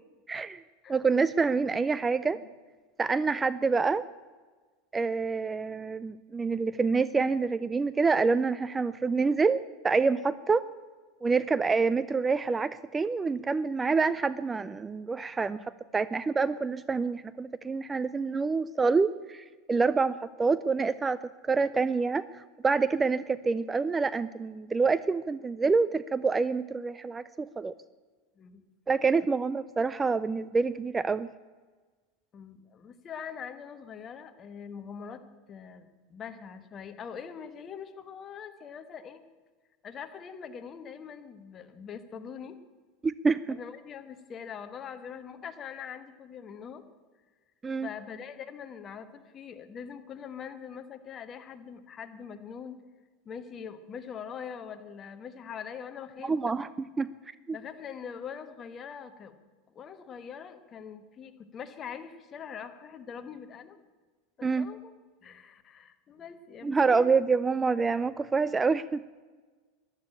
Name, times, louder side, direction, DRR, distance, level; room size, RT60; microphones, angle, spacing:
voice 1, 0.3-0.6 0.9-2.4 3.0-4.0 4.9-10.7 11.2-15.6 15.9-27.7 28.9-31.3 43.0-43.6 47.6-47.9 56.2-56.7 57.0-57.1 57.5-57.6 64.4-64.7 66.6-69.0, right 4 dB, 15° right, 16 dB, 0.4 m, -27 dB
voice 2, 32.3-35.2 35.5-39.2 39.8-42.6 43.5-46.8 47.8-52.8 53.2-56.5 57.5-59.4 59.7-63.8 64.4-64.9 65.2-67.1, left 7 dB, 30° left, 9 dB, 1.4 m, -43 dB
11.5 x 11.5 x 8.7 m, 1.4 s
supercardioid pair, 115°, 0 cm